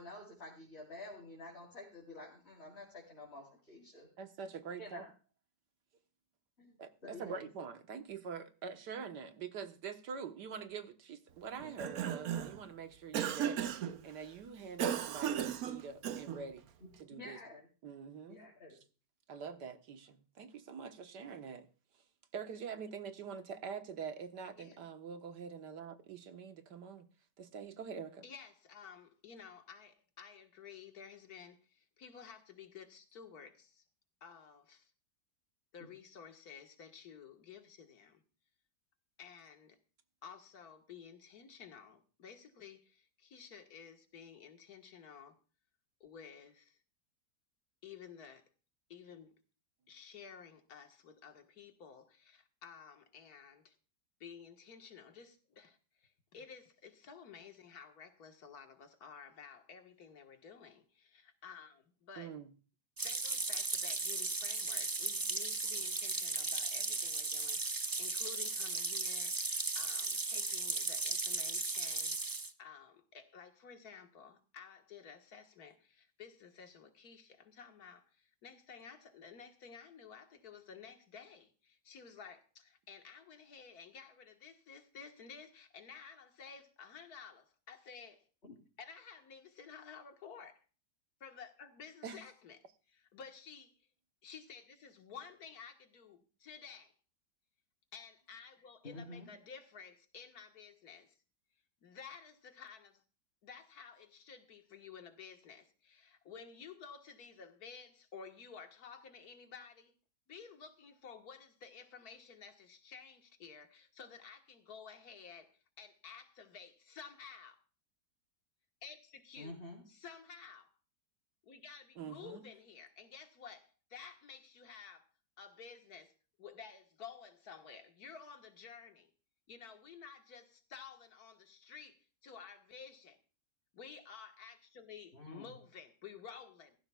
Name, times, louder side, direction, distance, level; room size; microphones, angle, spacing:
voice 1, 0.0-4.1 4.8-5.1 6.6-7.5 16.8-17.7 18.3-18.8 88.4-88.5 98.8-99.3 119.4-119.8 135.1-135.6, left 2 dB, 35° left, 3.7 m, -49 dB
voice 2, 4.2-5.1 6.8-16.6 17.0-17.4 17.8-18.4 18.7-18.8 19.3-21.7 22.3-27.1 27.4-28.2 62.2-62.5 92.0-92.2 122.0-122.5, right 6 dB, 85° right, 1.8 m, -45 dB
Cough, 11.6-12.6 13.1-14.0 14.8-16.5, right 9 dB, 65° right, 1.2 m, -36 dB
voice 3, 28.2-33.8 34.2-34.9 35.7-38.2 39.2-39.8 40.2-45.4 46.0-46.8 47.8-48.4 48.9-49.3 49.9-53.8 54.2-62.4 63.0-88.3 88.8-90.6 91.2-92.6 92.9-93.9 94.2-96.9 97.9-101.2 101.8-103.0 103.4-109.9 110.3-117.6 118.8-119.6 119.9-120.7 121.4-125.1 125.4-126.1 126.4-129.1 129.5-133.2 133.7-136.8, left 6 dB, 65° left, 2.0 m, -53 dB
sound 1, 63.0-72.5, right 3 dB, 35° right, 0.3 m, -36 dB
17.0 x 14.5 x 2.3 m
omnidirectional pair, 1.8 m